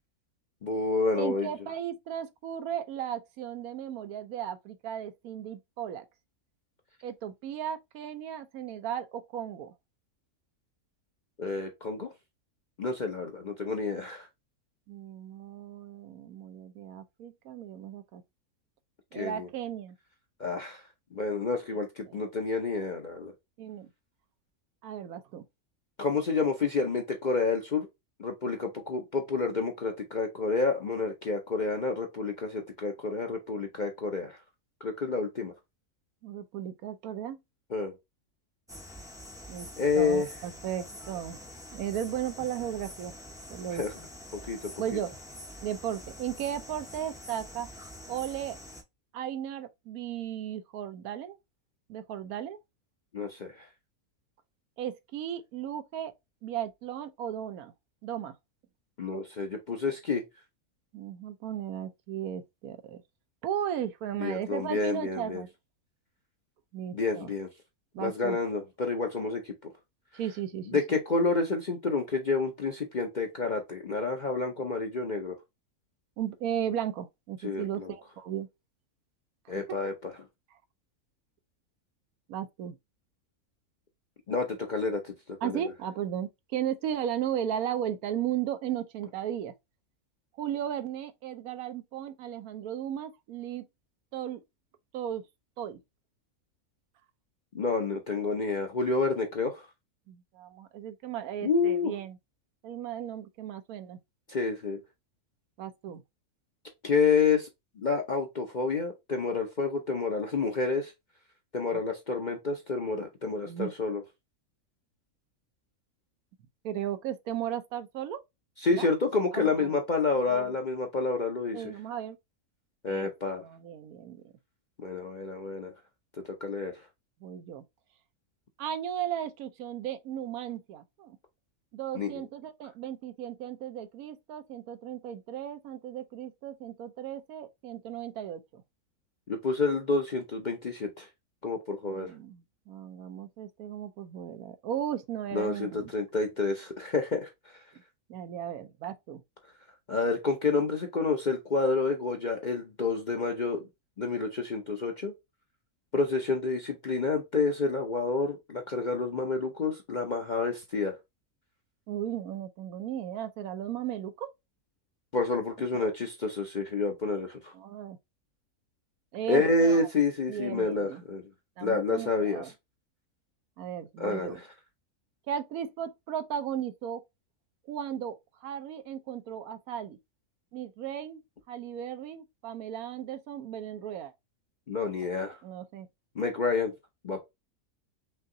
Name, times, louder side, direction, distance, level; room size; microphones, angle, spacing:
voice 1, 0.6-1.5 11.4-12.1 12.8-14.3 19.1-19.5 20.4-20.8 21.1-23.3 26.0-27.9 28.2-34.4 34.8-35.5 37.7-37.9 39.8-40.3 43.7-43.9 44.3-44.7 53.1-53.7 59.0-60.2 64.2-65.4 66.9-67.5 68.0-69.5 70.7-75.3 77.4-77.9 79.5-80.1 84.3-85.6 97.5-99.6 101.4-101.9 104.3-104.8 106.8-107.5 107.8-110.9 111.5-114.0 118.6-121.6 122.8-123.4 124.8-125.7 126.4-126.7 131.9-132.2 139.3-141.1 141.4-142.1 145.3-147.3 149.9-153.6 154.0-155.1 155.9-161.0 165.1-167.5 169.3-171.2 171.6-172.4 174.0-174.4 184.7-185.4 186.2-186.7 187.0-187.2, left 4 dB, 45° left, 0.6 m, -29 dB
voice 2, 1.2-6.0 7.0-9.7 14.9-18.2 19.1-20.0 22.1-22.2 23.6-23.9 24.8-25.4 36.2-37.4 39.5-39.7 39.9-41.4 41.7-43.1 43.5-43.8 44.8-45.1 45.6-47.7 48.1-48.6 49.1-51.4 51.9-52.6 54.8-56.1 56.4-57.7 58.0-58.4 60.9-63.0 63.4-65.5 66.7-67.3 67.9-68.4 70.1-71.0 76.2-78.5 79.5-79.6 82.3-82.8 85.4-89.5 90.4-93.6 94.1-94.4 94.9-95.2 95.6-95.8 100.1-102.2 102.6-104.0 105.6-106.0 111.7-111.8 113.4-113.7 116.6-118.2 118.7-118.9 119.3-119.7 120.3-120.6 121.5-122.2 122.9-123.1 123.4-124.2 127.2-127.6 128.6-131.2 131.7-138.6 141.8-145.9 148.1-149.2 161.9-164.3 165.8-165.9 167.5-168.0 169.1-169.8 170.3-171.0 171.6-172.5 173.6-174.4 175.3-177.0 177.7-180.0 180.5-181.2 181.5-184.1 185.2-185.9, right 10 dB, 75° right, 1.1 m, -36 dB
sound 1, 38.7-48.8, equal, 5° right, 0.4 m, -46 dB
5.6 x 2.8 x 2.5 m
omnidirectional pair, 1.5 m